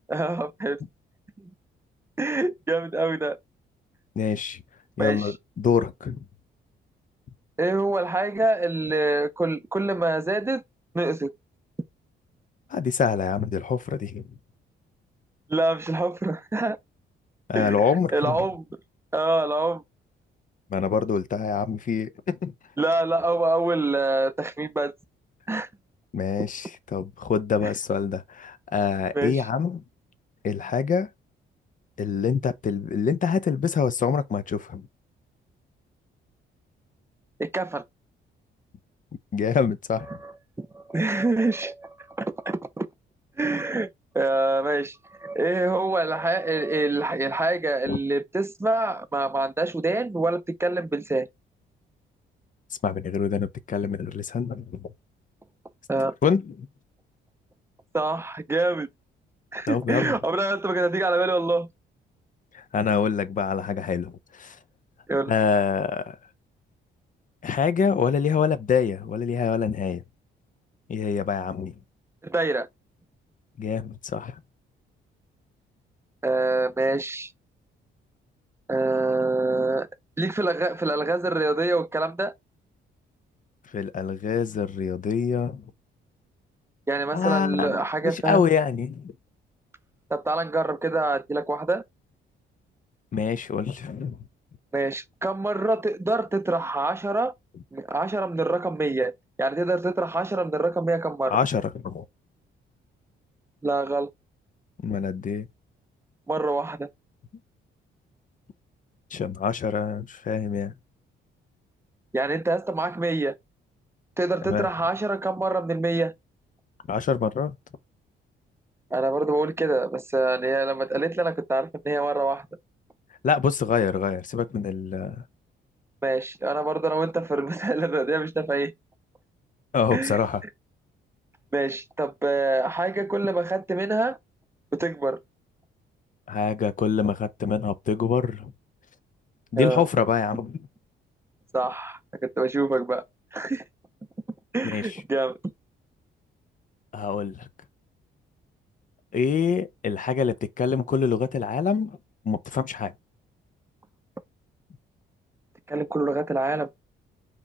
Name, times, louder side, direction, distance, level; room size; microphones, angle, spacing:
voice 1, 0.1-0.8 1.4-1.5 2.2-3.4 5.0-5.3 7.6-10.6 10.9-11.3 15.5-16.8 17.5-17.8 18.1-18.6 19.1-19.8 22.8-24.9 25.5-25.7 29.1-29.4 37.4-37.8 40.1-40.3 40.6-42.9 43.4-43.9 44.1-51.3 55.9-56.1 57.9-58.9 59.5-61.7 65.1-65.3 72.2-72.7 76.2-77.3 78.7-79.9 80.2-82.3 86.9-88.4 90.1-91.8 94.7-97.3 97.7-99.1 99.4-101.4 103.6-104.1 106.3-106.9 112.1-113.3 114.2-116.1 118.9-122.5 126.0-128.7 129.9-130.2 131.5-134.2 134.7-135.2 139.6-139.8 141.5-142.0 142.4-143.0 143.3-143.6 144.5-145.3 155.7-156.7, right 2 dB, 15° right, 0.6 m, -25 dB
voice 2, 4.2-4.6 5.0-6.2 12.7-14.2 17.5-18.5 20.7-22.5 26.1-29.8 30.4-31.1 32.0-34.9 39.3-40.1 47.9-48.0 52.8-54.9 56.2-56.7 59.7-60.1 62.5-64.6 65.3-66.2 67.4-70.0 70.9-71.7 73.6-74.4 83.7-85.6 87.1-89.1 93.1-94.2 101.3-102.0 104.8-105.5 109.1-110.7 114.4-114.7 116.9-117.5 123.2-125.2 129.7-130.4 136.3-138.5 139.5-140.6 144.6-145.0 146.9-147.5 149.1-152.0 152.2-152.9, left 6 dB, 40° left, 0.6 m, -25 dB
4.9 x 2.9 x 3.3 m
cardioid pair, 90°, 20 cm